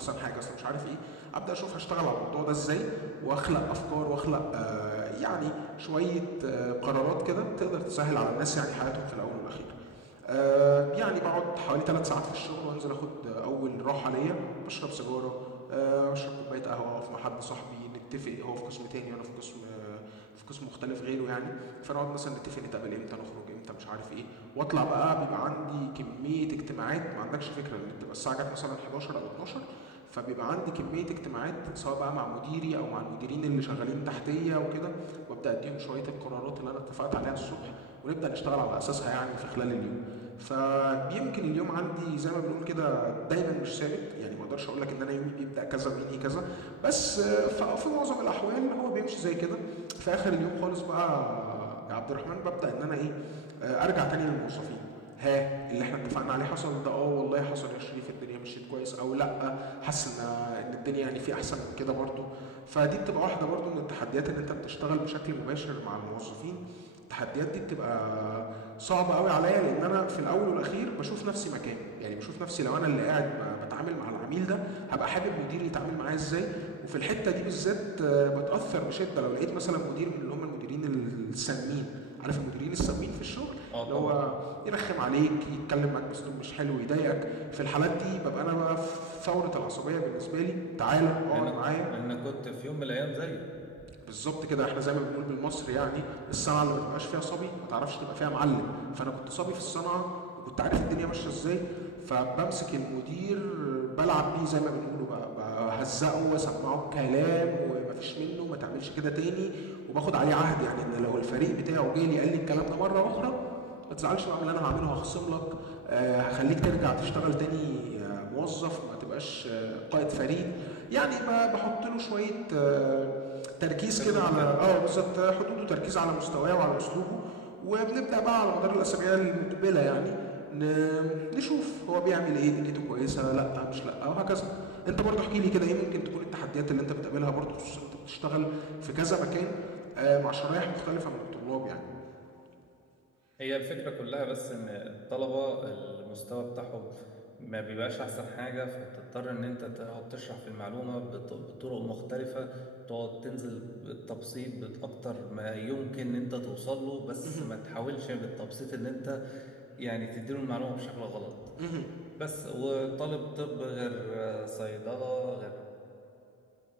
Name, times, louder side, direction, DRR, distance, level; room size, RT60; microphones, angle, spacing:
voice 1, 0.0-9.9 10.2-14.4 14.6-15.3 15.7-21.5 21.8-54.8 55.2-81.9 82.2-84.3 84.6-91.9 94.1-100.1 100.6-113.3 113.9-141.8 157.2-157.5 161.6-161.9, right 4 dB, 55° right, 4 dB, 1.0 m, -31 dB
voice 2, 83.7-84.2 91.3-91.5 91.9-93.5 99.4-99.5 124.0-124.6 143.4-147.0 147.4-161.3 162.2-165.6, right 1 dB, 5° left, 0 dB, 1.2 m, -37 dB
16.0 x 9.3 x 4.9 m, 2.9 s
wide cardioid pair, 120°, 31 cm